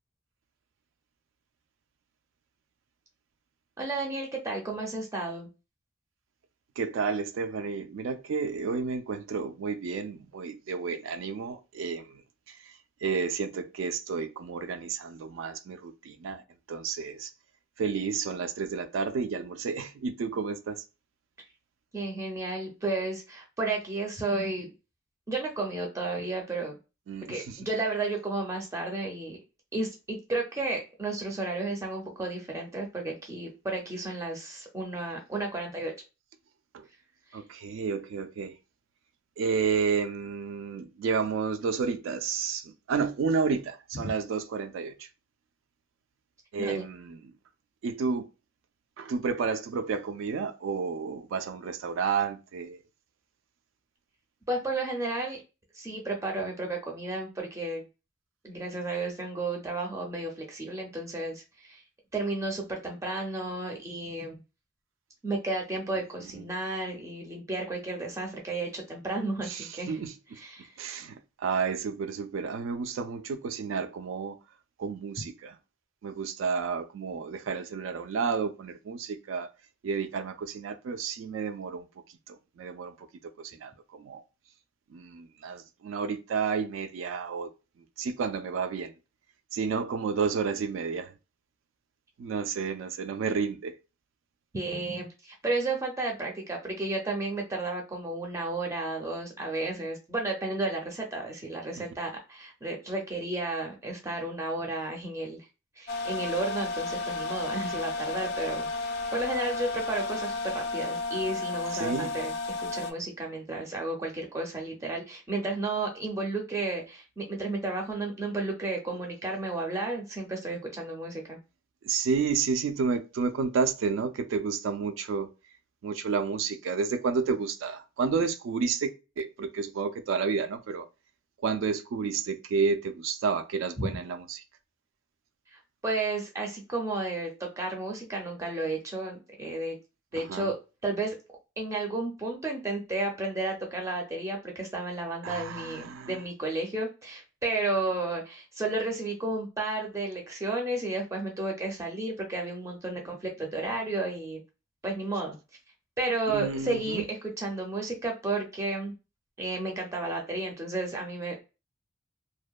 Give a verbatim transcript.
Hola Daniel, ¿qué tal? ¿Cómo has estado? ¿Qué tal, Stephanie? Mira que hoy me encuentro muy bien, muy de buen ánimo. Em, eh, siento que estoy como organizando más mi rutina, entonces feliz, son las tres de la tarde y ya almorcé. ¿Y tú cómo estás? Qué genial. Pues por aquí estoy, yo no he comido todavía, pero Mm, porque yo la verdad yo como más tarde y, y, y creo que nuestros horarios están un poco diferentes porque aquí, por aquí son las una una cuarenta y ocho. ok, ok, ok. Em, llevamos dos horitas. Ah, no, una horita, son las dos cuarenta y ocho. No, Em, ¿y tú, tú preparas tu propia comida o vas a un restaurante? pues por lo general sí preparo mi propia comida porque gracias a Dios tengo un trabajo medio flexible, entonces termino súper temprano y me queda tiempo de Mm. cocinar y limpiar cualquier desastre que haya hecho temprano, así que Ay, súper, súper. A mí me gusta mucho cocinar como con música. Me gusta como dejar el celular a un lado, poner música y dedicarme a cocinar, pero sí me demoro un poquito. Me demoro un poquito cocinando, como mm, unas- una horita y media o sí cuando me va bien. Si no, como dos horas y media. No sé, no sé, no me rinde. Eh, pero eso es falta de práctica, porque yo también me tardaba como una hora, dos a veces, bueno, dependiendo de la receta, ¿ves? Si la receta re- requería estar una hora en el, en el horno, entonces pues ni modo, así va a tardar, pero por lo general yo preparo cosas súper rápidas y sí me gusta Sí. bastante escuchar música mientras hago cualquier cosa, literal, mientras no involucre, mi- mientras mi trabajo no, no involucre comunicarme o hablar, siempre estoy escuchando música. Sí, sí, sí, tú me, tú me contaste, ¿no? Que te gusta mucho, mucho la música. ¿Desde cuándo te gusta? ¿Cuándo descubriste que, porque supongo que toda la vida, ¿no? Pero ¿cuándo descubriste que te gustaba, que eras buena en la música? Pues así como de tocar música, nunca lo he hecho. eh, de, de Ajá. hecho, tal vez en algún punto intenté aprender a tocar la batería porque estaba en la banda de mi, de Ah, mi colegio, pero solo recibí como un par de lecciones y después me tuve que salir porque había un montón de conflictos de horario y pues ni modo. Pero seguí ujú. escuchando música porque eh, me encantaba la batería, entonces a mí me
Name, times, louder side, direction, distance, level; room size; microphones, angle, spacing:
voice 1, 3.8-5.5 21.9-24.7 25.3-26.8 27.3-29.4 29.7-35.9 37.3-37.4 46.6-46.8 54.5-55.4 55.7-57.8 58.4-61.8 62.1-64.4 65.2-70.0 70.3-70.9 94.5-105.5 105.8-108.7 109.1-112.3 112.6-121.4 133.8-133.9 135.5-139.8 140.1-140.6 140.8-141.2 141.6-154.4 154.8-155.4 156.0-158.9 159.4-161.4, right 2 dB, 15° right, 0.4 m, -32 dB
voice 2, 6.8-12.1 13.0-16.4 16.7-17.3 17.8-20.8 27.1-27.6 37.3-38.5 39.4-45.1 46.5-47.2 47.8-48.3 49.0-52.8 69.4-70.1 70.8-74.4 74.8-75.5 76.0-79.5 79.8-81.9 82.3-82.9 83.2-84.2 84.9-87.5 88.0-88.9 89.5-91.1 92.2-93.8 101.8-101.9 111.7-112.1 121.8-125.3 125.8-130.9 131.4-134.4 140.2-140.5 145.2-146.2 156.3-157.0, right 5 dB, 80° right, 0.3 m, -31 dB
sound 1, 105.9-112.9, left 3 dB, 55° left, 0.3 m, -33 dB
2.7 x 2.1 x 2.2 m
head